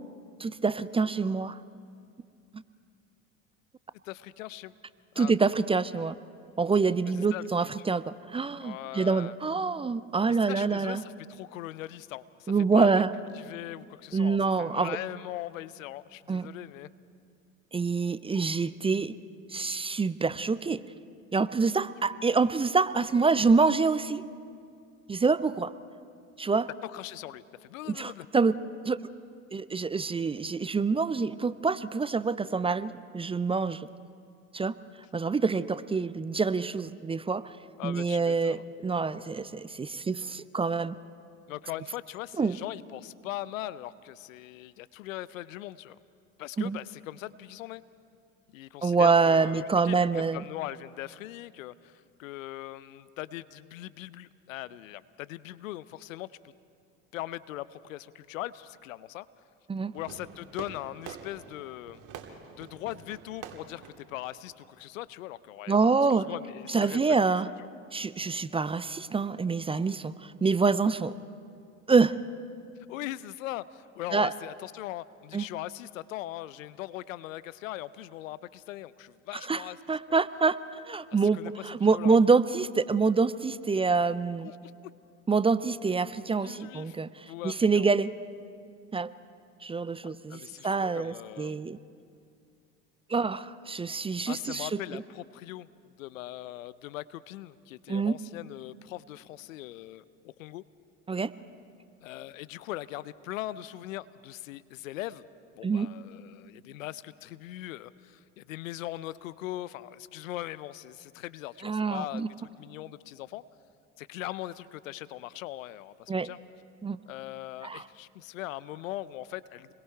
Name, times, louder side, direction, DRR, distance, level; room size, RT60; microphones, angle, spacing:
voice 1, 0.4-1.6 2.5-2.6 5.2-6.2 6.6-11.0 12.5-13.1 14.1-15.0 16.3-16.5 17.7-19.1 19.5-20.8 21.3-24.2 25.1-25.7 26.4-26.7 27.9-28.5 28.9-29.0 29.5-33.9 34.5-34.8 35.1-37.5 37.8-41.0 42.4-42.6 46.6-46.8 48.8-50.4 59.7-59.9 65.7-66.3 66.7-67.5 67.9-71.1 71.9-72.2 74.1-74.3 75.3-75.4 79.5-79.6 79.9-80.6 80.9-84.5 85.3-88.1 88.9-89.1 89.6-91.8 93.1-95.0 97.9-98.2 101.1-101.3 105.6-105.9 111.6-112.3 116.1-116.3 116.8-117.0 117.6-117.8, right 4 dB, 15° right, 16 dB, 0.5 m, -26 dB
voice 2, 4.0-4.7 5.1-5.5 7.1-7.7 8.6-9.3 10.3-13.0 13.3-16.9 22.3-22.4 26.8-28.3 37.8-38.6 41.5-46.0 46.4-47.8 48.5-56.5 57.1-59.3 59.9-62.0 62.6-65.8 66.1-67.2 67.6-67.7 72.9-80.2 81.1-82.4 83.9-84.0 84.4-84.7 86.4-87.0 87.2-87.9 90.3-91.6 94.3-95.7 96.0-100.6 102.0-105.3 105.6-113.4 114.0-116.4 117.1-119.7, left 15 dB, 80° left, 18 dB, 0.6 m, -40 dB
Fireworks, 59.9-65.0, right 7 dB, 50° right, 2.6 m, -47 dB
28.5 x 22.0 x 4.6 m, 2.4 s
hypercardioid pair, 70°, 39 cm